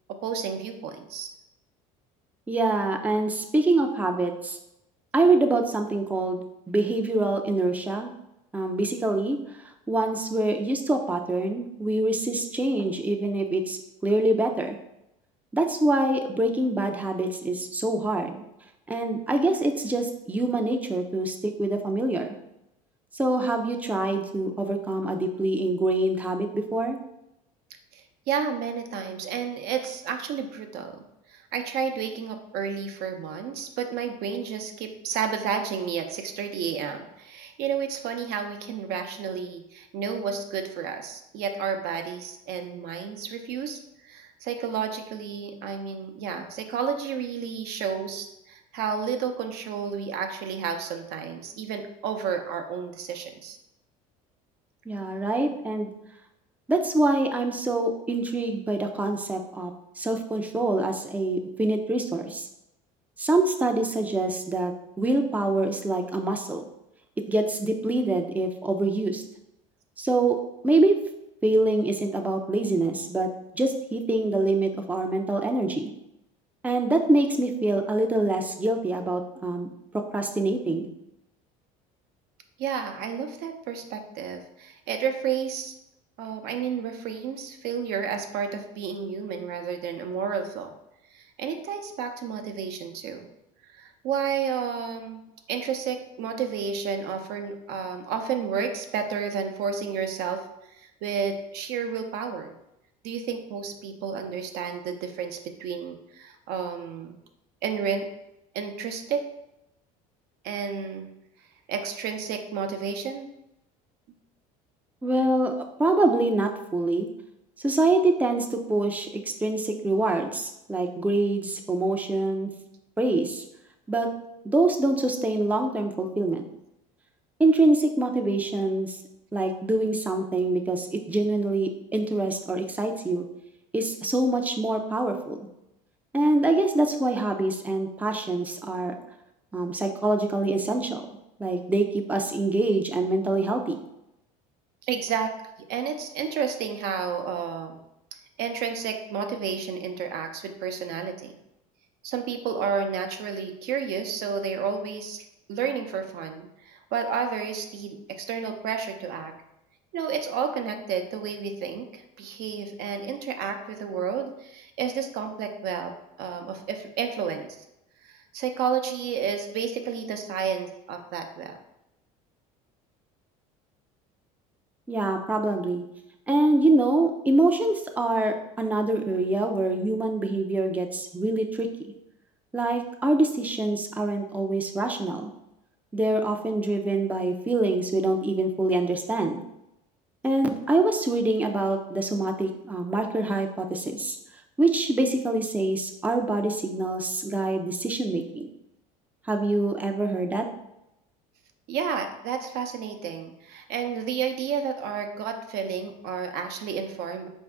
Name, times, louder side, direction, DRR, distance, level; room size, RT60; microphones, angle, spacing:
voice 1, 0.1-1.3 27.9-31.0 31.3-53.6 82.6-85.7 86.2-90.7 91.1-93.3 93.7-95.2 95.5-100.5 100.8-102.5 103.0-107.2 107.6-108.1 108.5-109.2 110.4-111.1 111.7-113.3 144.8-145.3 145.7-147.8 148.4-151.3 152.0-159.3 159.9-167.6 168.0-171.6 201.7-207.3, right 7 dB, 60° right, 6 dB, 0.6 m, -31 dB
voice 2, 2.5-4.6 5.1-8.1 8.5-9.4 9.9-14.8 15.5-18.4 18.9-22.3 23.1-27.0 54.9-55.9 56.7-62.5 63.2-66.6 67.3-69.2 70.0-70.4 70.6-71.0 71.4-73.3 73.5-75.9 76.6-79.7 80.1-80.9 115.0-115.5 115.8-117.1 117.6-122.5 123.0-123.4 123.9-124.1 124.4-126.5 127.4-129.0 129.3-133.2 133.7-135.5 136.1-139.0 139.5-143.8 174.9-175.8 176.3-181.9 182.5-185.3 185.9-189.4 190.2-194.2 194.6-198.5 199.3-200.5, right 2 dB, 10° right, 4 dB, 0.5 m, -25 dB
4.7 x 2.6 x 3.4 m, 0.86 s
supercardioid pair, 95°, 18 cm